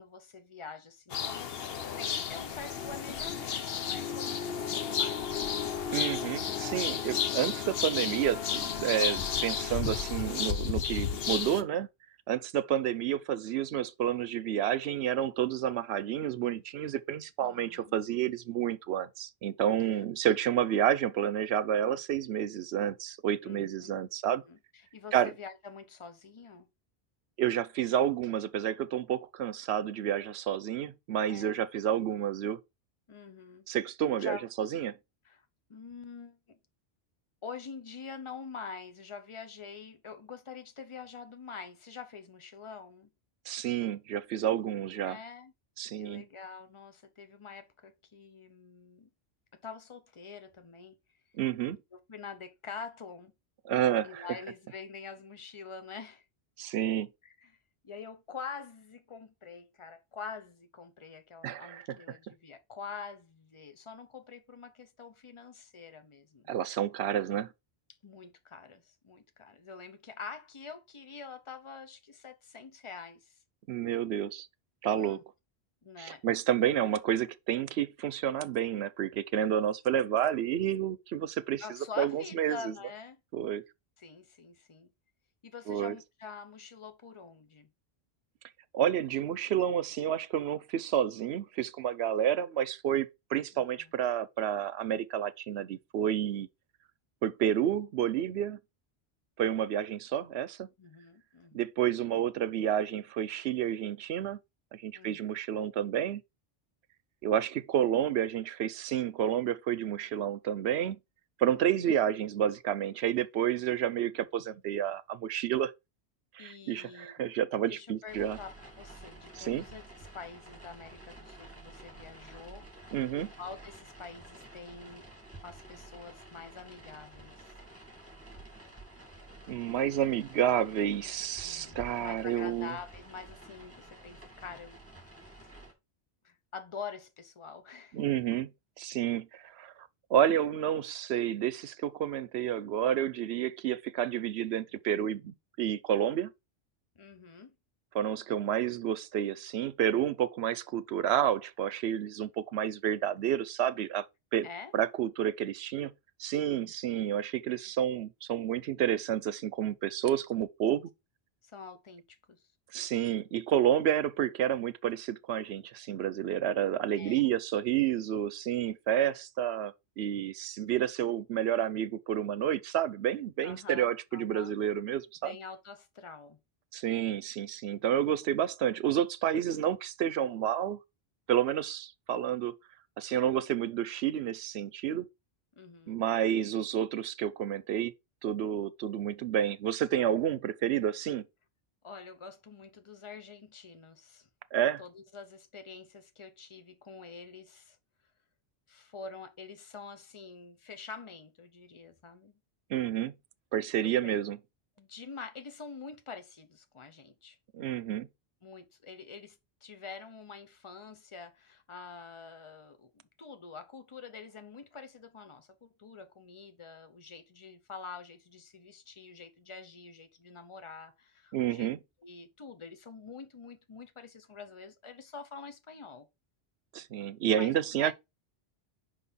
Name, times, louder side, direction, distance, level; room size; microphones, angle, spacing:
voice 1, 0.0-1.5 2.0-5.2 17.4-17.9 19.8-20.0 23.4-23.9 24.2-24.6 24.9-26.7 31.3-31.5 33.1-33.7 34.2-34.4 35.2-35.4 35.7-36.6 37.4-43.1 45.0-45.5 46.0-49.1 49.5-51.0 51.9-53.3 54.0-56.2 57.2-57.6 57.8-66.5 68.0-73.4 74.9-75.2 75.8-76.2 81.6-83.2 84.0-84.9 85.4-87.7 93.5-93.9 100.8-101.7 104.9-105.3 111.5-111.8 116.4-117.2 117.7-122.7 123.4-125.0 125.4-127.5 131.4-135.5 136.2-138.0 147.0-147.5 154.4-154.7 156.5-156.7 161.4-162.4 167.0-167.2 173.4-174.5 175.2-176.4 185.6-186.0 191.8-194.3 194.8-197.8 198.7-202.4 203.8-204.2 204.8-207.4 208.4-221.7 222.0-226.1 227.3-227.9, left 5 dB, 30° left, 0.9 m, -46 dB
sound 1, 1.1-11.6, left 8 dB, 70° left, 0.9 m, -32 dB
voice 2, 5.9-11.9 12.3-24.4 25.1-25.3 27.4-32.6 33.7-34.9 43.5-45.2 45.8-46.2 51.3-51.8 53.7-54.3 56.6-57.1 61.4-62.0 66.5-67.5 73.7-74.5 74.8-75.2 76.0-81.6 82.0-82.7 83.3-83.6 85.7-86.0 88.7-96.5 97.2-98.6 99.4-100.7 101.5-104.4 104.7-106.2 107.2-111.0 111.4-115.7 116.3-118.4 119.3-119.6 122.9-123.3 129.5-132.7 137.9-138.5 138.8-146.3 147.9-154.1 154.3-154.5 154.7-155.9 156.2-160.8 162.7-175.3 176.7-180.8 181.3-182.5 183.0-185.1 185.9-187.9 188.2-191.3 194.5-194.8 202.7-203.1 203.5-204.4 207.5-208.1 221.3-221.8 226.7-227.9, right 10 dB, 80° right, 0.9 m, -30 dB
sound 2, 118.1-135.7, right 2 dB, 15° right, 2.4 m, -51 dB
5.4 x 5.3 x 4.1 m
omnidirectional pair, 1.1 m